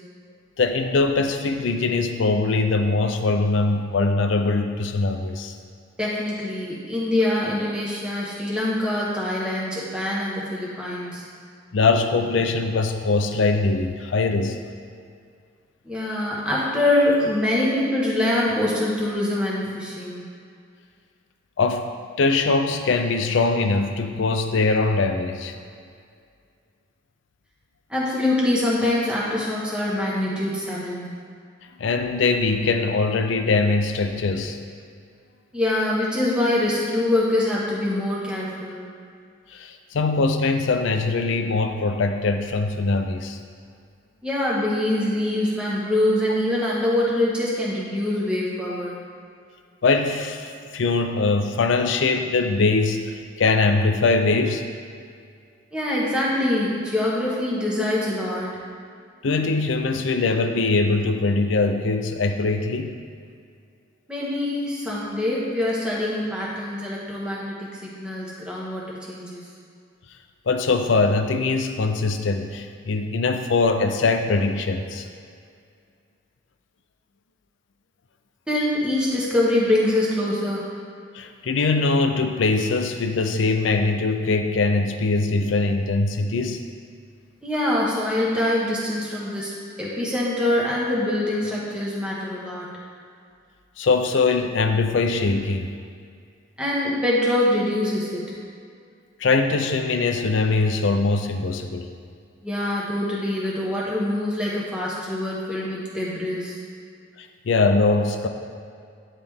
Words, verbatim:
The Indo-Pacific region is probably the most vulner- vulnerable to tsunamis. Definitely India, Indonesia, Sri Lanka, Thailand, Japan, and the Philippines. Large population plus coastline living, high risk. Yeah, after many people rely on coastal tourism and fishing. Aftershocks can be strong enough to cause their own damage. Absolutely, sometimes aftershocks are magnitude seven. And they weaken already damaged structures. Yeah, which is why rescue workers have to be more careful. Some coastlines are naturally more protected from tsunamis. Yeah, bays, reefs, mangroves, and even underwater ridges can reduce wave power. While fu- uh, funnel-shaped bays can amplify waves, Yeah, exactly. Geography decides a lot. do you think humans will ever be able to predict earthquakes accurately? Maybe someday we are studying patterns, electromagnetic signals, groundwater changes. But so far, nothing is consistent in- enough for exact predictions. Still, each discovery brings us closer. Did you know two places with the same magnitude quake can experience different intensities? Yeah, soil type, distance from this epicenter, and the building structures matter a lot. Soft soil amplifies shaking. And bedrock reduces it. Trying to swim in a tsunami is almost impossible. Yeah, totally. The to- water moves like a fast river filled with debris. Yeah, logs,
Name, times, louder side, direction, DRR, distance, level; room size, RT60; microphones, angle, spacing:
voice 1, 0.6-5.6 11.7-14.6 21.6-21.9 22.2-25.6 31.8-34.6 39.5-43.4 48.7-48.8 49.8-54.6 59.2-62.9 70.5-75.1 81.1-86.6 93.8-95.8 99.2-101.9 107.2-108.3, left 3 dB, 70° left, 6 dB, 0.5 m, -22 dB
voice 2, 6.0-11.2 15.8-20.3 27.9-31.1 35.5-38.8 44.2-49.0 55.7-58.5 64.1-69.4 78.5-80.7 87.4-89.5 89.8-92.7 96.6-98.3 102.4-106.6, left 1 dB, 5° right, -6 dB, 1.0 m, -24 dB
9.6 x 3.3 x 3.5 m, 2.3 s
head